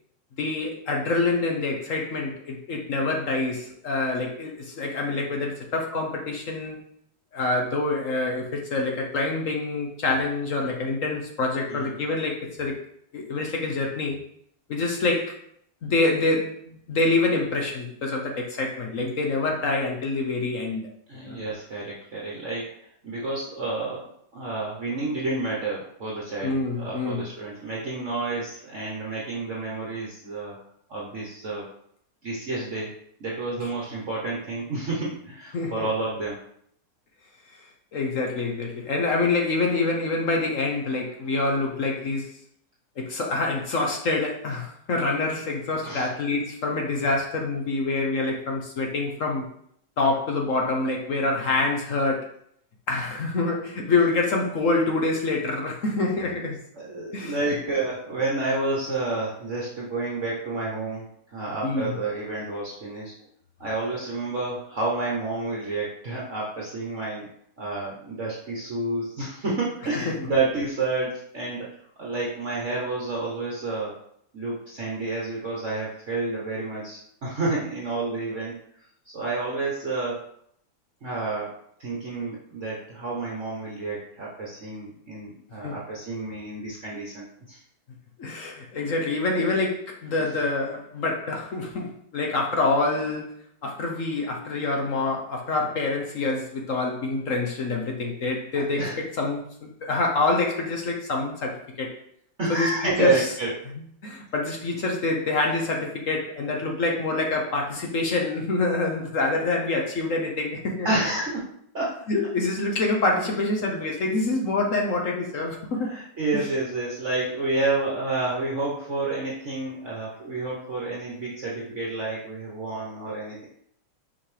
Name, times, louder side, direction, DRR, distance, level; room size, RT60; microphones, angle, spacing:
voice 1, 0.4-6.8 7.3-12.8 13.1-14.2 14.7-15.4 15.8-20.8 21.3-21.4 26.4-27.3 33.6-33.7 35.5-35.9 37.9-42.4 43.0-49.5 50.0-52.3 52.9-56.6 57.1-57.4 61.6-61.9 70.1-70.2 85.6-85.7 88.2-101.9 102.5-103.3 104.0-110.9 112.1-115.9 116.3-116.4, left 3 dB, 55° left, 1 dB, 1.1 m, -26 dB
voice 2, 11.7-12.0 21.1-30.6 30.9-31.7 32.2-32.9 33.2-36.4 45.8-46.1 56.8-63.1 63.6-67.3 67.6-73.9 74.3-78.6 79.0-80.2 81.0-81.5 81.8-87.6 98.5-99.0 102.4-103.7 110.8-112.0 115.8-123.5, right 3 dB, 45° right, -5 dB, 1.3 m, -30 dB
5.7 x 5.1 x 3.3 m, 0.69 s
omnidirectional pair, 2.0 m